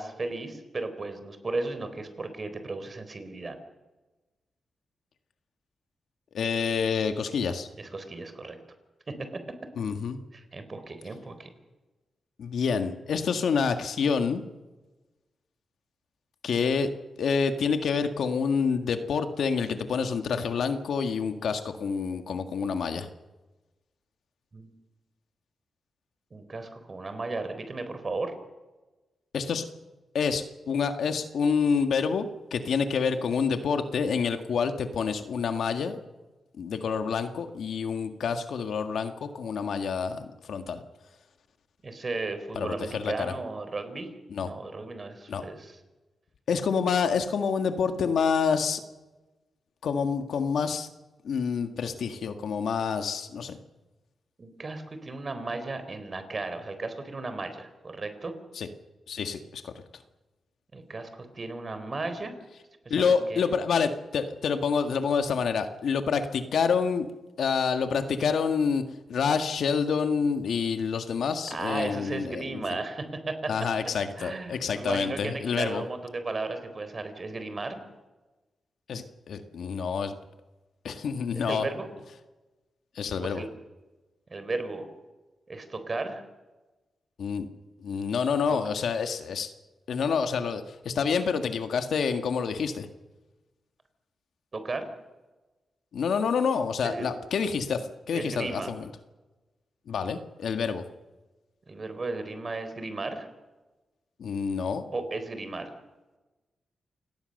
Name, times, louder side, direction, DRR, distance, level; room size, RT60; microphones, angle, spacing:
voice 1, 0.0-3.6 7.8-8.6 9.1-9.3 10.3-11.5 24.5-24.7 26.3-28.3 41.8-44.1 44.4-45.8 54.4-58.3 60.7-62.3 62.9-63.4 71.5-73.5 74.2-77.8 81.3-81.9 83.2-83.5 84.3-84.9 85.5-86.2 88.5-88.6 94.5-94.9 96.8-97.1 98.1-98.7 101.7-103.3 104.9-105.7, right 3 dB, 35° right, 9 dB, 3.8 m, -35 dB
voice 2, 6.3-7.7 9.8-10.2 12.4-14.4 16.4-16.9 17.2-23.1 29.3-29.7 30.1-36.0 36.6-40.8 42.6-43.3 44.3-44.5 45.3-45.5 46.5-48.8 49.8-50.9 51.2-53.6 58.6-58.7 59.1-59.7 62.9-67.1 67.4-68.8 69.1-72.6 73.5-75.8 78.9-80.1 80.8-81.7 83.0-83.4 87.2-87.5 87.8-89.5 89.9-92.9 95.9-98.9 99.9-100.8 104.2-104.8, left 6 dB, 80° left, 7 dB, 1.7 m, -28 dB
28.5 x 19.0 x 6.6 m, 1.2 s
wide cardioid pair, 110°, 0 cm